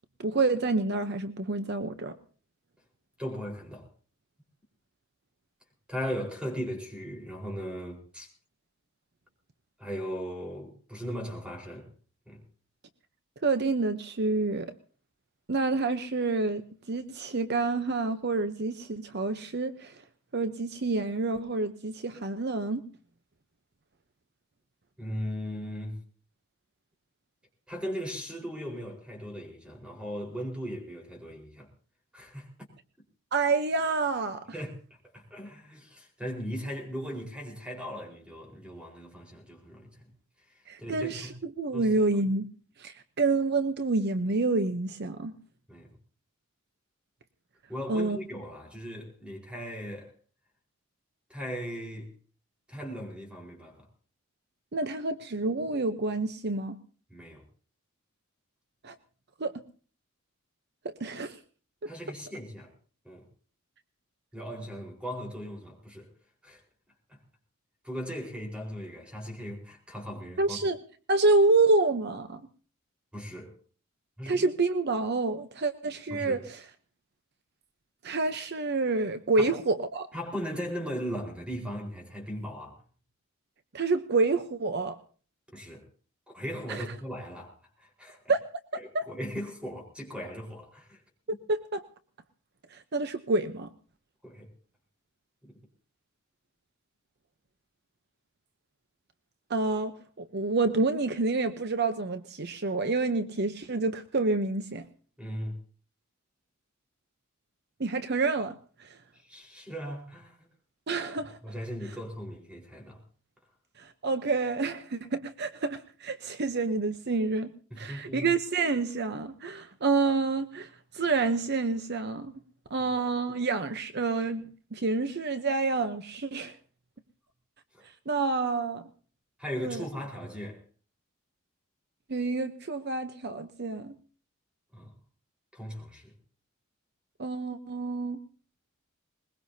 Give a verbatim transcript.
不会在你那儿，还是不会在我这儿？都不会看到。它要有特地的区域，然后呢，还有不是那么常发生。嗯，特定的区域，那它是极其干旱，或者极其潮湿，或者极其炎热，或者极其寒冷。嗯，它跟这个湿度又没有太多的影响，然后温度也没有太多影响。哎呀，但是你一猜，如果你开始猜到了，你就你就往那个方向就很容易猜。对，跟这湿度没有都是影，跟温度也没有影响。没有，温温度嗯，有啦，就是你太太太冷的地方没办法。那它和植物有关系吗？没有，它是个现象。嗯，然后你想什么光合作用是吧？不是，不过这个可以当做一个，下次可以考考别人光合。它是它是雾吗？不是，不是，它是冰雹，它是不是，它是鬼它火，它不能在那么冷的地方你还猜冰雹啊？它是鬼火。不是，鬼火都出来了，鬼火，这鬼还是火？那它是鬼吗？鬼，呃，我我读你肯定也不知道怎么提示我，因为你提示就特别明显，嗯，你还承认了。是啊，我相信你够聪明，可以猜到。OK，谢谢你的信任。一个现象，嗯、自然现象，嗯、仰视，呃，平视加仰视，那还有一个触发条件。有一个触发条件，啊，通常是，嗯，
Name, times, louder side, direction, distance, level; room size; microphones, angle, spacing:
voice 1, 0.2-2.1 13.4-14.7 15.5-20.0 20.3-22.8 33.3-34.4 40.7-42.5 42.8-45.3 47.9-48.2 54.7-56.8 58.8-59.0 59.4-59.5 60.8-61.4 61.8-61.9 70.4-70.8 71.1-72.4 74.3-76.6 78.0-80.1 83.7-85.0 86.7-86.9 88.3-88.4 88.7-89.1 91.5-91.8 92.7-93.7 99.5-104.9 107.8-109.0 110.9-111.4 113.8-117.5 117.8-122.3 122.7-126.6 128.1-128.8 129.6-129.8 132.1-133.9 137.2-138.2, right 3 dB, 50° right, 0.8 m, -28 dB
voice 2, 3.2-3.9 5.9-8.3 9.8-11.9 12.3-12.4 25.0-26.0 27.7-31.7 32.1-32.5 34.5-34.7 35.1-40.1 40.5-41.3 41.7-41.9 45.7-45.9 47.7-50.1 51.3-52.1 52.7-53.9 57.1-57.4 61.9-62.7 63.0-63.2 64.3-66.1 66.4-66.6 67.8-70.6 73.1-73.5 74.2-74.5 76.1-76.4 79.4-79.5 80.1-82.8 85.5-85.9 86.3-88.2 88.7-91.0 94.2-94.5 95.4-95.5 105.2-105.6 109.1-110.4 111.4-113.0 117.7-118.3 127.7-127.8 129.4-130.6 134.7-134.9 135.5-136.1, equal, 5° right, 4.5 m, -38 dB
21.5 x 21.0 x 2.8 m
head